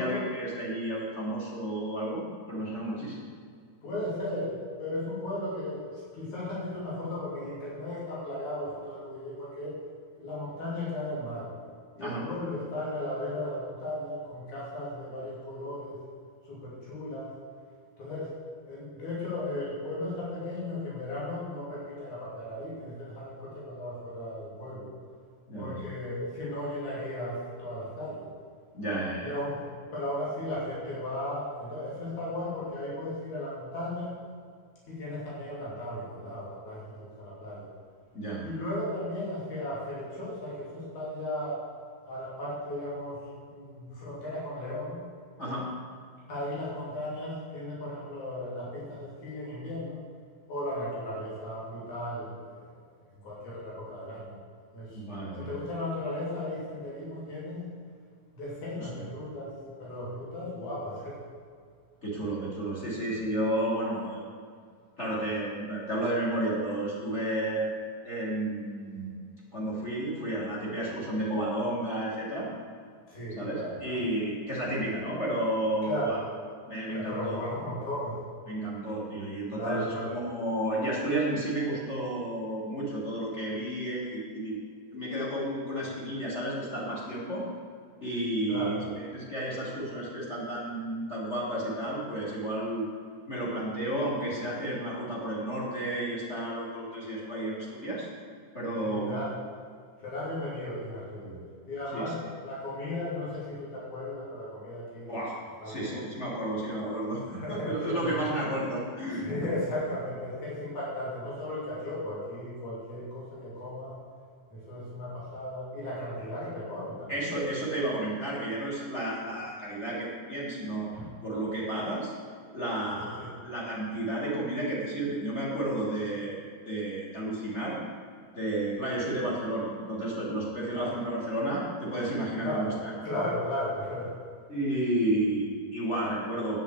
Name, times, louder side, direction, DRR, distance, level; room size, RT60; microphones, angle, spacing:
voice 1, 0.0-3.3 12.0-12.3 25.5-25.8 28.7-29.3 38.1-38.5 45.4-45.7 54.9-55.6 58.7-59.1 62.0-64.2 65.0-67.7 68.0-69.1 69.5-72.5 73.3-76.2 76.7-77.4 78.5-84.6 84.9-87.4 88.0-92.9 93.3-98.1 98.5-99.2 101.9-102.1 105.1-105.3 105.6-109.5 117.1-120.9 121.2-122.1 122.5-126.4 126.6-127.8 128.3-133.0 134.5-136.6, right 1 dB, 25° left, -5 dB, 3.0 m, -32 dB
voice 2, 3.8-9.8 10.1-11.5 12.0-16.0 16.5-17.3 18.0-18.3 18.7-24.9 25.6-28.3 29.2-29.6 29.9-34.1 34.9-37.6 38.4-41.6 42.1-45.1 46.3-50.0 50.5-52.6 53.2-54.3 54.7-55.0 55.4-57.7 58.3-61.2 73.1-74.0 75.9-76.2 76.9-78.2 79.5-80.2 88.5-88.9 98.8-99.3 100.0-105.2 105.6-106.1 107.3-108.1 109.2-114.0 114.5-117.3 120.9-121.1 123.0-123.3 130.7-130.9 132.4-132.8 133.0-134.2, left 1 dB, 85° left, -6 dB, 4.4 m, -36 dB
9.7 x 7.3 x 8.2 m, 2.1 s
omnidirectional pair, 3.3 m